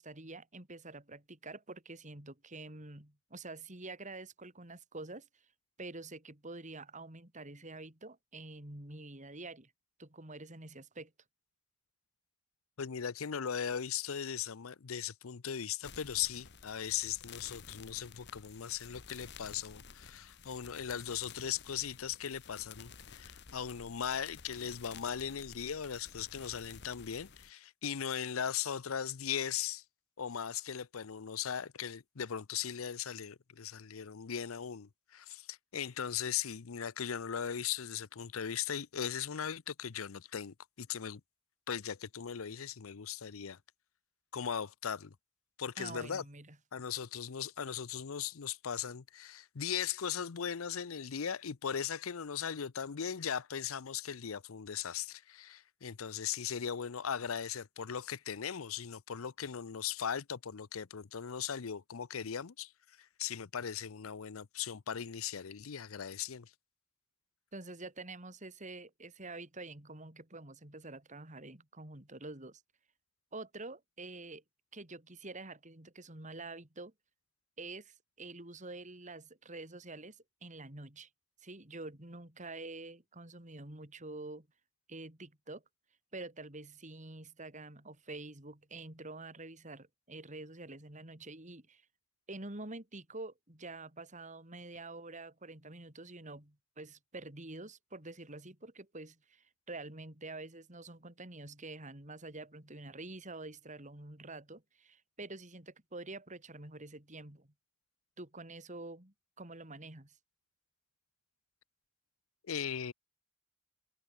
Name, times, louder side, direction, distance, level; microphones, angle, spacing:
voice 1, 0.0-5.3 5.8-9.7 10.0-11.1 45.8-46.6 67.5-72.6 73.3-74.4 74.7-76.9 77.6-81.1 81.4-84.5 84.9-85.6 86.1-91.9 92.3-107.5 108.2-110.2, right 2 dB, 35° right, 3.6 m, -47 dB
voice 2, 12.8-29.8 30.2-41.2 41.7-43.6 44.3-45.1 45.6-46.2 46.7-62.7 63.0-66.5 112.5-112.9, left 8 dB, 85° left, 0.7 m, -38 dB
sound 1, 15.8-27.5, left 6 dB, 55° left, 1.5 m, -53 dB
head